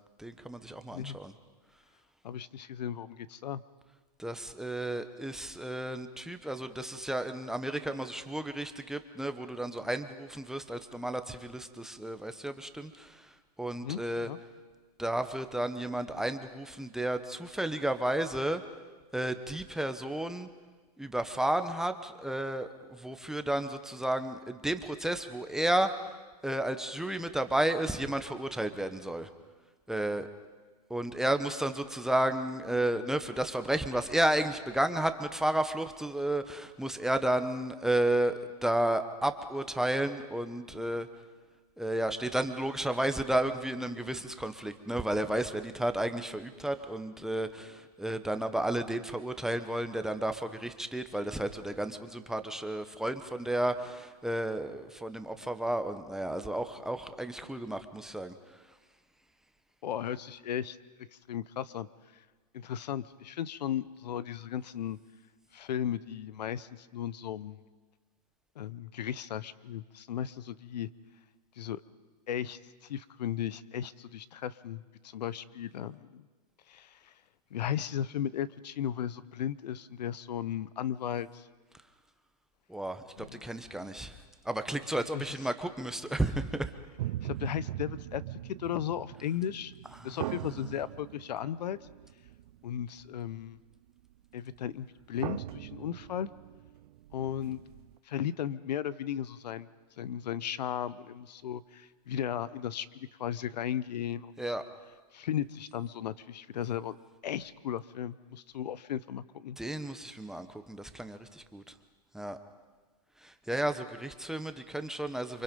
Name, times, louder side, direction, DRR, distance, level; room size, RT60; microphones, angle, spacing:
voice 1, 0.2-1.3 4.2-14.3 15.0-18.6 19.1-20.5 21.0-25.9 26.4-29.3 29.9-30.3 30.9-38.3 38.6-41.1 41.8-58.3 82.7-84.2 84.4-86.7 90.0-90.1 104.4-104.6 109.6-111.6 112.1-112.4 113.2-115.4, right 1 dB, ahead, 8 dB, 1.0 m, -32 dB
voice 2, 2.2-3.6 13.8-14.4 59.8-60.8 61.3-61.9 62.1-62.2 62.5-65.0 65.5-67.6 68.6-70.9 71.6-71.8 72.3-76.2 76.7-77.1 77.5-81.5 83.2-83.4 85.1-85.3 87.2-89.7 90.0-91.8 92.6-93.6 94.3-96.3 97.1-97.6 98.1-99.7 100.0-104.3 105.1-107.0 107.2-109.6, left 10 dB, 75° left, 18 dB, 0.9 m, -36 dB
sound 1, 87.0-93.1 93.4-93.6 94.1-94.2 94.6-94.7 95.0-98.0, right 14 dB, 65° right, 0.6 m, -41 dB
29.0 x 24.5 x 5.4 m, 1.4 s
hypercardioid pair, 140°, 21 cm